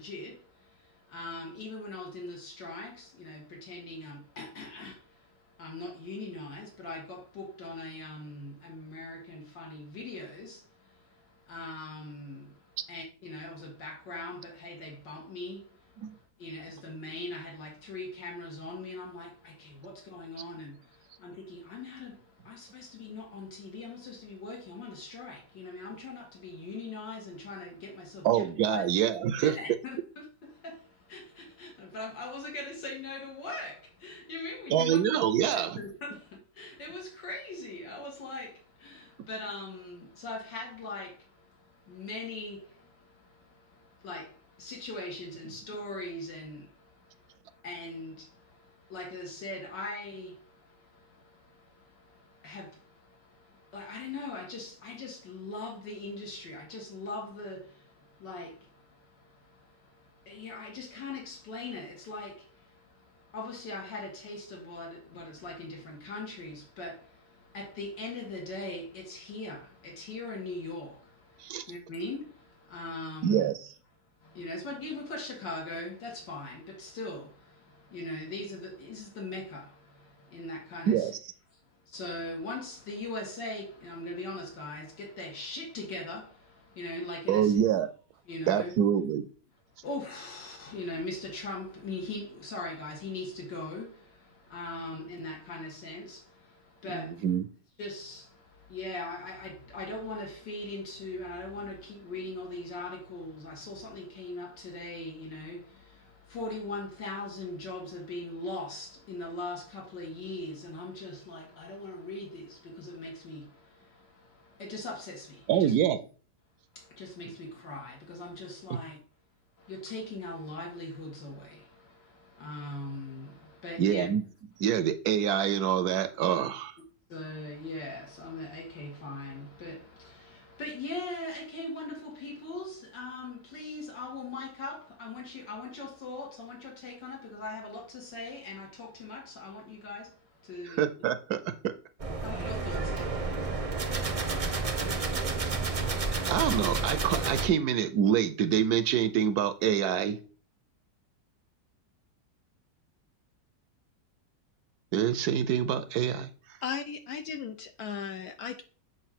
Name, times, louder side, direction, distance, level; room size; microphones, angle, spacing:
voice 1, 0.0-28.9 29.4-35.0 35.5-73.5 74.2-81.1 81.5-81.6 81.9-87.6 88.3-88.7 89.8-97.3 97.8-115.7 116.7-119.0 119.6-124.1 127.1-140.9 142.2-143.3, left 2 dB, 85° left, 2.3 m, -41 dB
voice 2, 28.2-29.6 34.7-35.8 71.4-71.6 73.2-73.5 80.9-81.1 87.3-87.9 88.5-89.3 96.9-97.4 115.5-116.0 123.8-124.2 124.6-126.7 140.7-141.7 146.3-150.2 154.9-156.3, right 9 dB, 75° right, 1.0 m, -26 dB
sound 1, 142.0-147.5, right 3 dB, 50° right, 0.4 m, -31 dB
voice 3, 156.6-158.6, left 7 dB, 70° left, 1.0 m, -36 dB
7.6 x 2.6 x 5.8 m
omnidirectional pair, 1.8 m